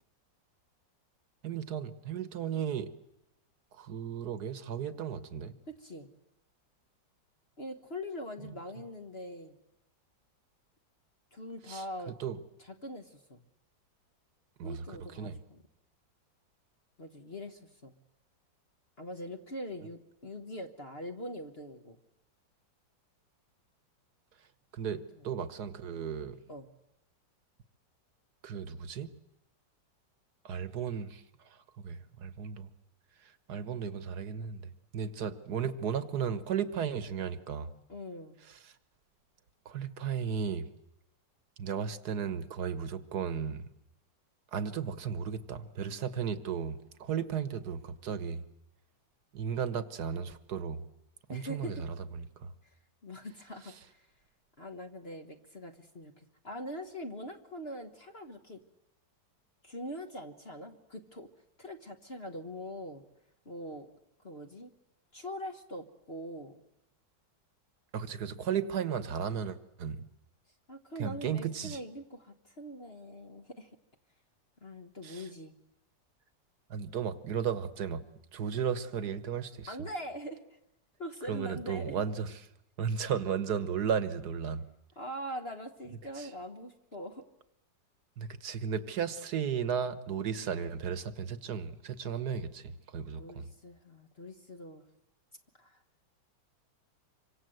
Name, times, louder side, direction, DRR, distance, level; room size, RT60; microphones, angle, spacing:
voice 1, 1.4-2.9 3.8-5.5 8.4-8.6 11.7-12.4 14.6-14.8 15.2-15.4 24.7-25.0 25.2-26.4 28.4-29.1 30.4-31.2 31.8-32.7 33.5-34.6 34.9-37.7 39.6-40.7 41.6-43.6 44.5-48.4 49.3-50.8 51.3-51.9 52.2-52.3 67.9-70.0 71.0-71.8 75.0-75.3 76.7-78.0 78.3-79.7 81.3-82.3 82.8-84.6 86.2-86.3 88.2-93.5, right 7 dB, 65° right, 13 dB, 1.7 m, -35 dB
voice 2, 5.7-6.1 7.6-9.6 11.3-12.1 12.6-13.4 14.6-15.6 17.0-17.9 19.0-22.0 24.9-25.3 26.5-26.7 37.9-38.4 51.3-51.8 52.6-52.7 53.0-54.1 54.6-58.6 59.6-61.3 61.6-63.0 63.4-63.9 64.2-64.7 65.1-66.5 70.7-73.7 74.6-75.5 79.7-80.6 81.0-82.0 84.9-87.2 93.1-94.8 95.6-95.8, equal, 35° left, 4 dB, 1.5 m, -43 dB
26.5 x 24.5 x 7.9 m, 0.85 s
omnidirectional pair, 1.9 m